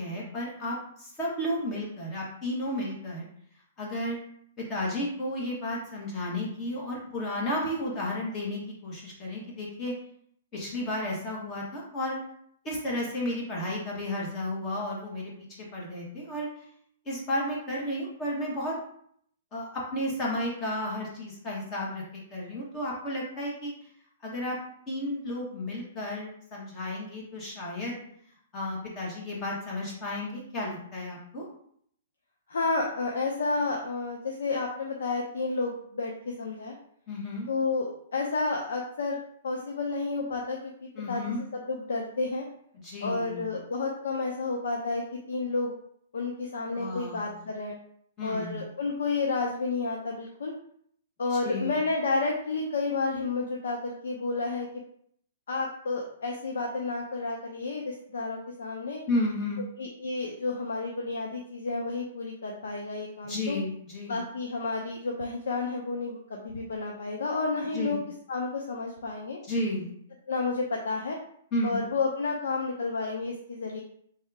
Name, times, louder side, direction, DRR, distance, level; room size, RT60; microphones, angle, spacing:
voice 1, 0.0-3.3 3.8-4.2 4.6-9.9 10.5-12.2 12.6-16.5 17.0-18.8 19.5-23.7 24.2-24.6 24.9-28.0 28.5-31.4 37.1-37.5 40.9-41.4 42.8-43.5 46.7-47.4 48.2-48.6 51.3-51.8 59.1-59.7 63.3-64.2 67.7-68.0 69.5-69.9 71.5-71.8, left 1 dB, 20° left, -3 dB, 1.2 m, -33 dB
voice 2, 32.5-36.7 37.5-39.2 39.4-42.5 43.0-45.7 46.1-47.8 48.2-50.5 51.2-54.7 55.5-59.0 59.8-63.6 64.1-68.0 68.3-69.4 70.3-71.2 71.6-73.8, left 3 dB, 85° left, 0 dB, 0.6 m, -31 dB
3.5 x 2.7 x 4.6 m, 0.66 s
hypercardioid pair, 170°, 0 cm